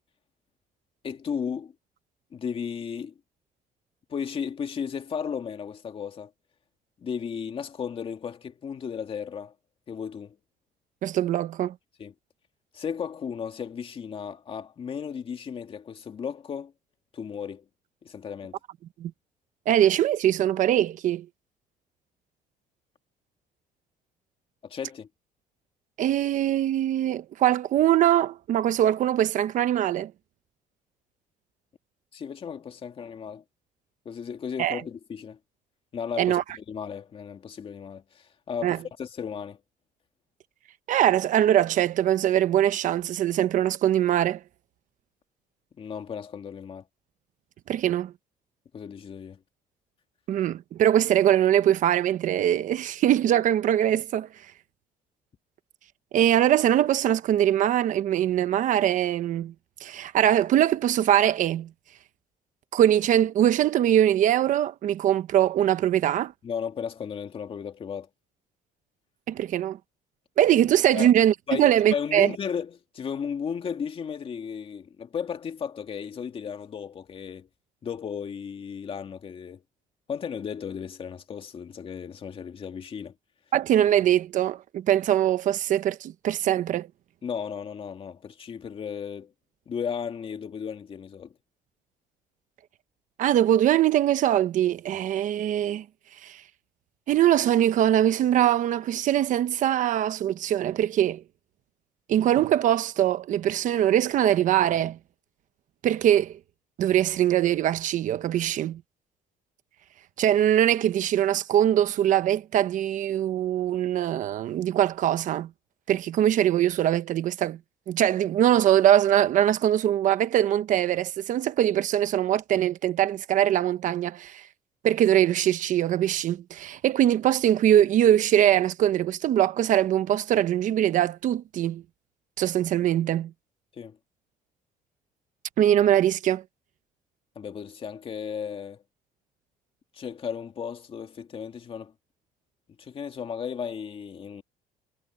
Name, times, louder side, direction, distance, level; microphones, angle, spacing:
voice 1, 1.0-1.7 2.3-3.2 4.1-6.3 7.0-9.5 9.9-10.4 12.0-12.1 12.7-16.7 17.1-17.7 18.0-18.6 24.6-25.1 32.1-33.4 34.1-35.4 35.9-39.6 45.8-46.9 48.7-49.4 66.4-68.1 70.9-71.1 71.5-77.5 77.8-79.6 80.1-83.1 87.2-89.3 89.7-91.3 133.7-134.0 137.4-138.8 139.9-141.9 142.8-144.4, left 7 dB, 35° left, 2.2 m, -35 dB
voice 2, 11.0-11.7 19.0-19.1 19.7-21.3 26.0-30.1 34.6-34.8 36.2-36.4 38.6-38.8 40.9-44.4 47.7-48.1 50.3-54.3 56.1-59.5 59.8-61.7 62.7-66.3 69.3-69.8 70.4-72.3 83.5-86.9 93.2-95.8 96.2-96.4 97.1-101.2 102.1-105.0 105.8-106.3 106.8-108.8 110.2-115.5 115.9-117.6 117.9-124.5 124.8-131.8 132.4-133.3 135.6-136.4, right 11 dB, 55° right, 1.0 m, -22 dB
cardioid pair, 135°, 15 cm